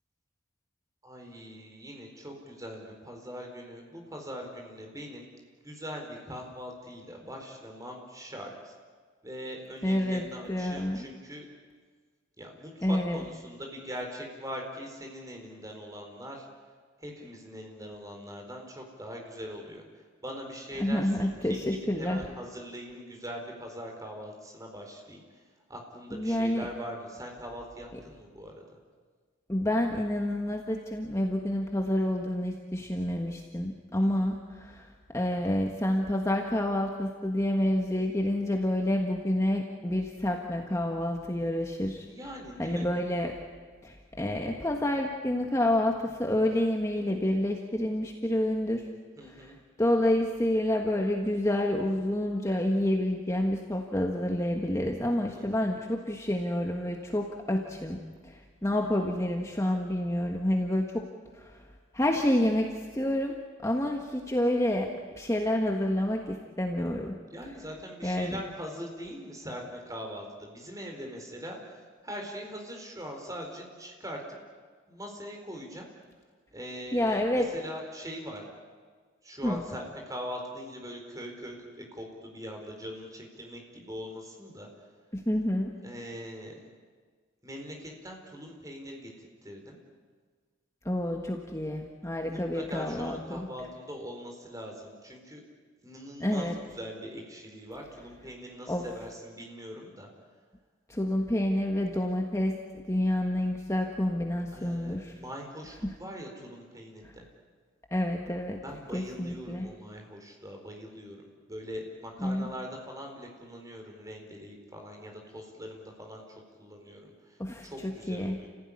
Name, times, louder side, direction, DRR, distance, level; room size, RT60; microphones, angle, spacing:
voice 1, 1.0-5.3 5.6-8.7 9.2-11.5 12.4-16.5 17.0-19.8 20.2-25.4 25.7-28.6 33.9-34.3 42.0-42.9 49.2-49.6 55.3-55.7 67.3-74.4 74.9-75.9 76.5-78.5 79.2-84.7 85.8-86.6 87.4-89.8 92.2-95.4 95.8-100.1 104.5-107.2 108.5-118.5, equal, 15° right, 2 dB, 4.5 m, -42 dB
voice 2, 9.8-11.1 12.8-13.2 20.8-22.2 26.1-26.7 29.5-34.8 35.1-42.1 42.6-43.4 43.8-48.9 49.3-49.5 49.8-58.0 58.2-60.8 61.3-61.5 61.9-64.9 65.2-67.1 68.0-68.4 76.9-77.5 79.4-79.6 85.1-85.7 90.8-93.5 96.2-96.5 98.7-98.8 100.9-102.5 102.9-105.1 107.9-108.6 108.9-109.7 112.2-112.4 117.4-117.7 118.1-118.4, left 1 dB, 15° left, 2 dB, 1.5 m, -28 dB
29.5 x 16.0 x 10.0 m, 1.5 s
head